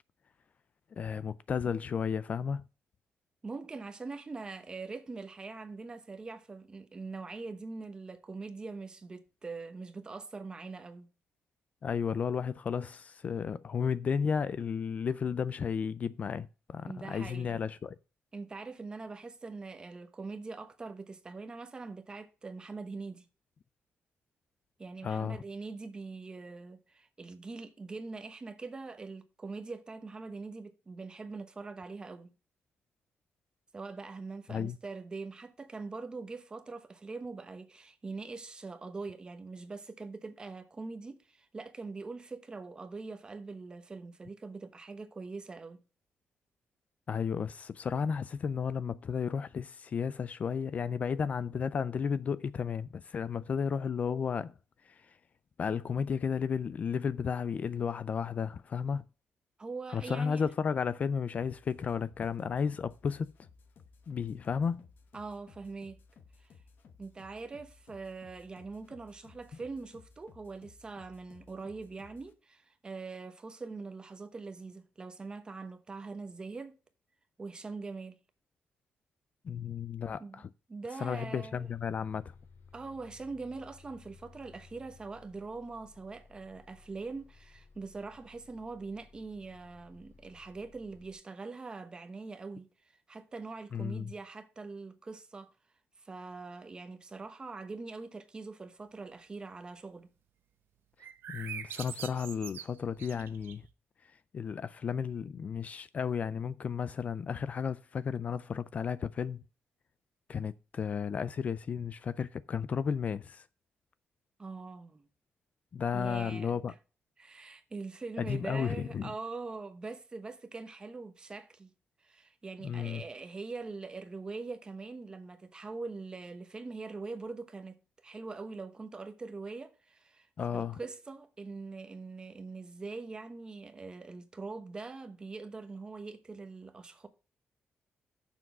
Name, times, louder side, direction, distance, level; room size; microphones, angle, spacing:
voice 1, 0.9-2.6 11.8-18.0 25.0-25.4 34.5-34.8 47.1-54.5 54.8-55.2 55.6-59.0 59.9-63.3 64.1-64.9 79.4-80.5 81.0-82.3 93.7-94.1 101.3-103.7 104.3-109.4 110.3-113.5 115.7-116.7 118.2-119.1 122.6-123.0 130.4-130.8, left 6 dB, 40° left, 0.3 m, -33 dB
voice 2, 3.4-11.1 16.9-17.5 18.3-23.2 24.8-32.3 33.7-45.8 59.6-60.5 65.1-66.0 66.4-66.5 67.0-76.7 77.4-78.2 80.2-80.4 80.7-81.7 82.7-95.5 96.0-100.1 114.4-115.1 115.9-116.5 117.2-121.7 122.0-127.8 128.0-137.1, right 3 dB, 20° right, 1.0 m, -43 dB
sound 1, 61.4-72.4, left 5 dB, 55° left, 1.1 m, -59 dB
Bus, 81.5-91.1, left 4 dB, 90° left, 2.8 m, -58 dB
sound 2, 101.0-103.7, right 9 dB, 70° right, 0.9 m, -44 dB
7.2 x 6.1 x 6.0 m
wide cardioid pair, 165°, 4 cm